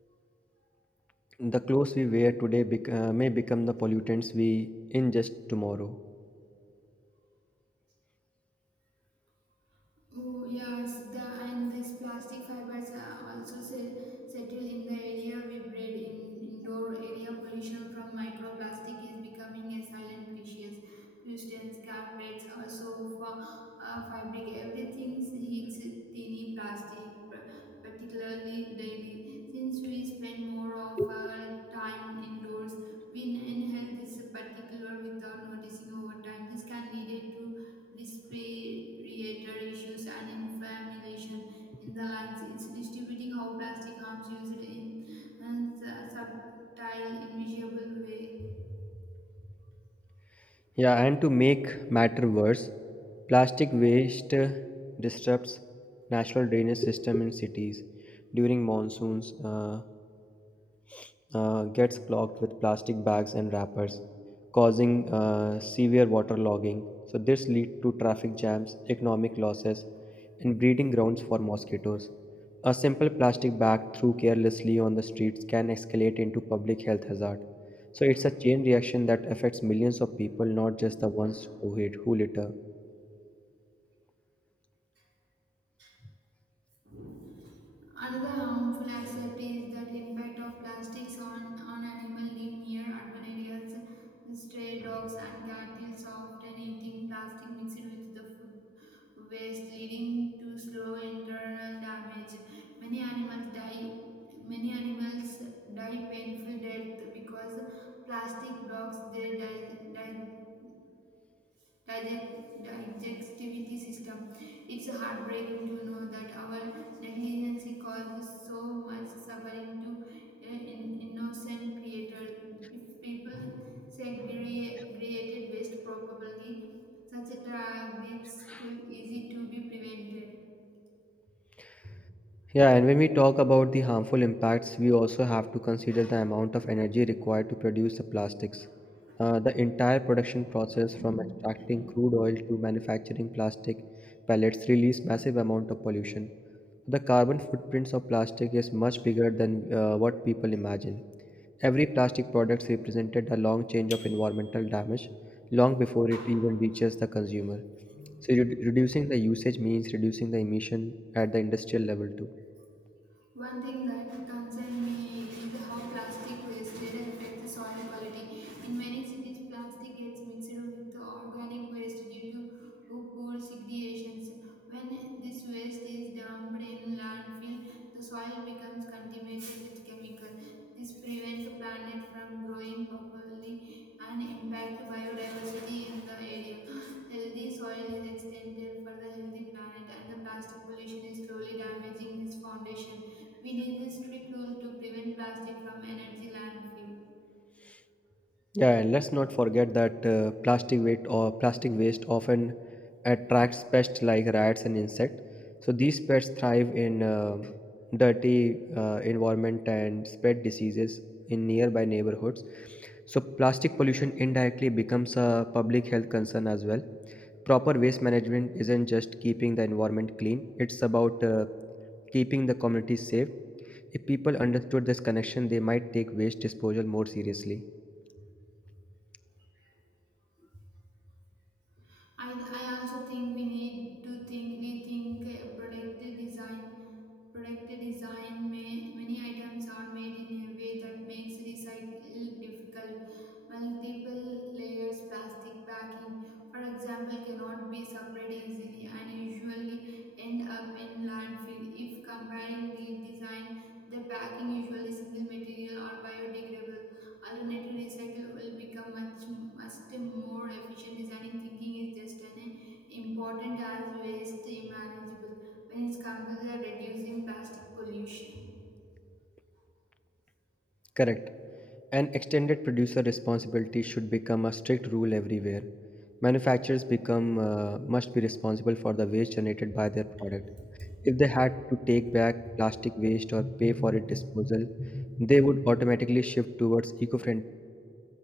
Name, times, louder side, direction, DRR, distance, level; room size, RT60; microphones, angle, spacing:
voice 1, 1.4-5.9 31.0-31.1 50.8-52.7 53.3-54.6 55.0-55.6 56.1-57.8 58.3-59.8 60.9-64.0 64.5-66.8 67.1-69.8 70.4-72.1 72.6-77.4 77.9-82.5 128.5-128.6 131.6-131.7 132.5-138.7 139.2-143.8 144.3-146.3 146.9-151.0 151.6-155.1 155.5-157.6 158.3-162.3 198.5-202.5 203.0-205.1 205.6-207.5 207.9-211.0 211.3-216.8 217.5-221.5 222.1-223.3 224.1-227.6 271.0-271.2 271.9-275.6 276.2-280.4 281.0-287.4, left 1 dB, 5° left, 13 dB, 0.5 m, -27 dB
voice 2, 10.1-48.8 49.4-49.5 63.8-64.0 78.1-78.2 81.2-81.3 85.8-85.9 86.8-87.6 87.9-103.9 104.3-110.3 110.6-110.7 111.9-126.6 127.1-130.3 136.6-136.7 139.0-139.2 140.9-141.3 141.7-142.3 156.1-156.3 157.9-158.4 163.3-197.0 231.8-236.9 237.3-268.4 280.8-280.9, right 1 dB, 75° right, -3 dB, 5.7 m, -40 dB
sound 1, 153.9-155.0, left 6 dB, 40° left, 1.0 m, -45 dB
25.5 x 15.5 x 7.2 m, 2.7 s
head